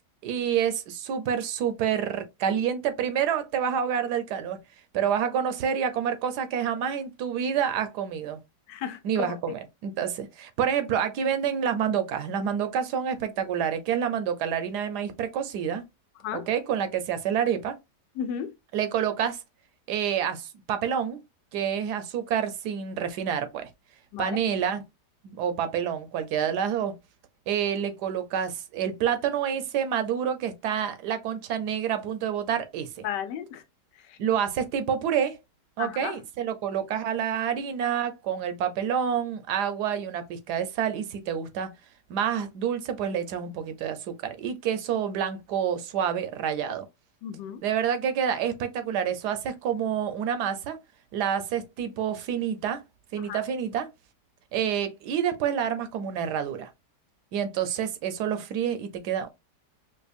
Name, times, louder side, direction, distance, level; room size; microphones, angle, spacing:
voice 1, 0.2-4.6 4.9-8.4 9.0-15.8 16.3-17.8 18.7-19.4 19.9-21.2 21.5-23.7 24.2-24.8 25.2-26.9 27.5-33.0 34.2-35.4 35.8-41.7 42.1-46.8 47.6-50.8 51.1-52.8 53.1-53.9 54.5-56.7 57.3-59.3, right 8 dB, 75° right, 1.2 m, -28 dB
voice 2, 8.7-9.6 16.2-16.4 18.1-18.5 24.1-24.4 33.0-33.6 34.0-34.2 35.8-36.2 47.2-47.6 53.2-53.4, left 9 dB, 85° left, 1.2 m, -34 dB
5.2 x 2.2 x 2.4 m
omnidirectional pair, 1.8 m